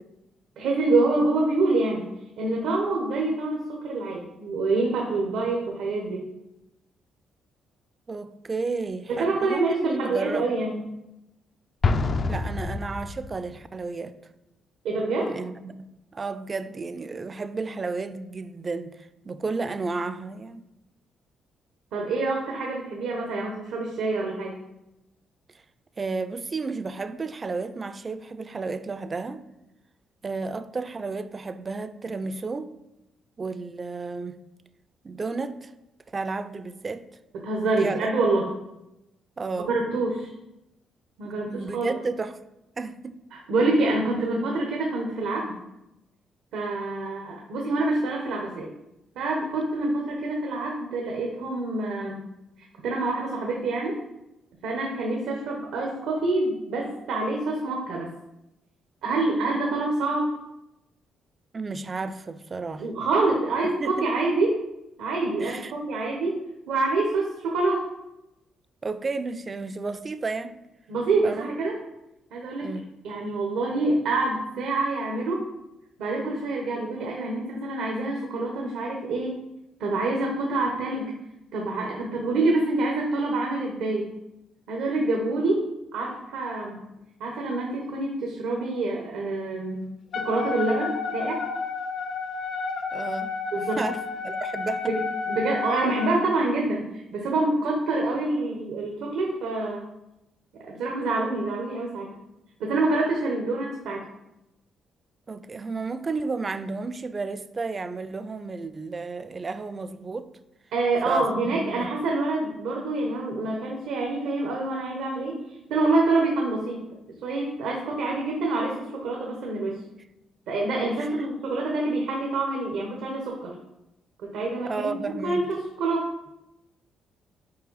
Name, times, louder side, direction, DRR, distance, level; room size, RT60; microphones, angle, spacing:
voice 1, 0.6-2.1 2.4-6.2 9.1-10.8 14.8-15.3 21.9-24.5 37.4-38.5 39.7-40.3 41.2-41.9 43.3-45.4 46.5-48.7 49.2-52.2 52.8-54.0 54.6-58.1 59.0-60.3 62.8-64.6 65.0-65.6 65.9-67.8 70.9-71.7 72.3-72.7 73.0-75.5 76.0-79.4 79.8-81.1 81.5-84.1 84.7-86.8 87.2-89.8 90.2-91.4 93.5-93.8 94.9-95.0 95.3-99.8 100.7-102.1 102.6-104.0 110.7-116.8 117.2-119.8 120.5-123.5 124.2-125.0 125.2-126.1, right 2 dB, 85° right, -1 dB, 0.9 m, -26 dB
voice 2, 8.1-10.5 12.3-14.2 15.2-15.9 16.1-20.6 26.0-29.5 30.2-32.8 33.4-34.4 35.0-35.7 36.1-37.1 37.8-38.1 39.4-39.7 41.2-42.3 42.8-43.2 61.5-62.9 63.6-64.1 65.4-65.7 67.1-67.3 68.8-70.5 71.2-71.5 72.6-72.8 92.9-93.3 93.8-94.9 105.3-110.3 111.1-111.9 121.0-121.1 124.6-125.4, right 4 dB, 35° right, 12 dB, 0.4 m, -32 dB
Explosion, 11.8-13.5, left 4 dB, 45° left, 0.4 m, -26 dB
Wind instrument woodwind instrument, 90.1-96.2, left 4 dB, 65° left, 0.8 m, -31 dB
5.6 x 4.4 x 4.0 m, 0.91 s
cardioid pair, 90°, 0 cm